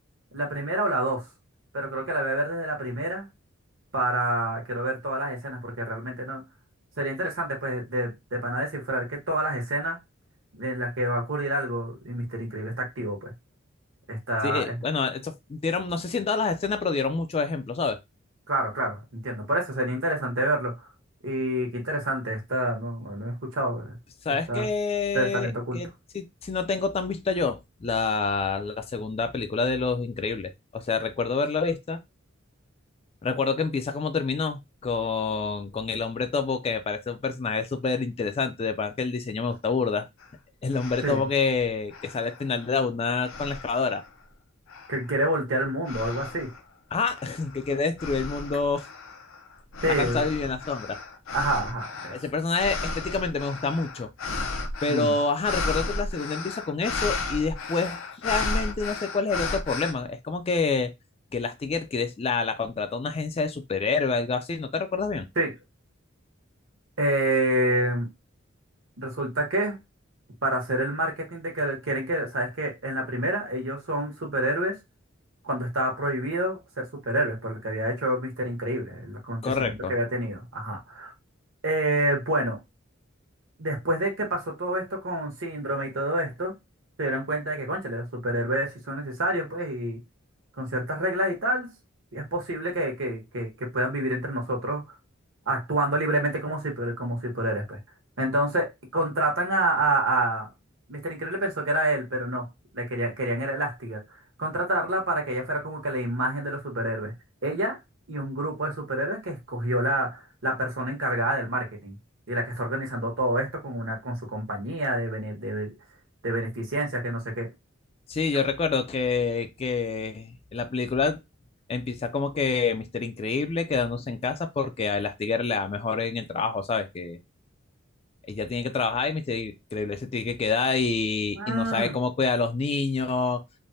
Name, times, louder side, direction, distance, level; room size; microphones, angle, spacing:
voice 1, 0.3-1.3 1.7-3.3 3.9-6.4 7.0-10.0 10.5-13.3 14.1-14.8 18.5-20.7 21.2-24.0 24.5-24.7 25.1-25.8 41.0-41.2 44.9-46.5 49.8-50.3 51.3-52.2 54.9-55.1 65.4-65.5 67.0-68.1 69.0-69.8 70.4-74.8 75.4-81.1 81.6-82.6 83.6-86.5 87.0-90.0 90.6-91.7 92.1-94.8 95.5-97.8 98.2-100.5 100.9-102.5 102.7-104.0 104.4-107.1 107.4-107.8 108.1-111.9 112.3-115.7 116.2-117.5 131.4-131.9, right 1 dB, 70° right, 1.1 m, -28 dB
voice 2, 14.4-18.0 24.3-25.9 26.1-32.0 33.2-40.1 40.6-44.0 46.9-48.8 50.0-51.0 52.1-54.1 54.8-60.9 61.3-65.3 79.4-79.9 118.1-121.2 121.7-127.2 128.3-133.4, left 4 dB, 30° left, 0.3 m, -27 dB
sound 1, 40.2-40.3 40.7-41.3 41.9-42.8 43.2-44.1 44.7-45.2 45.9-46.6 47.1-59.9, left 3 dB, 80° left, 0.5 m, -34 dB
3.2 x 2.1 x 2.6 m
head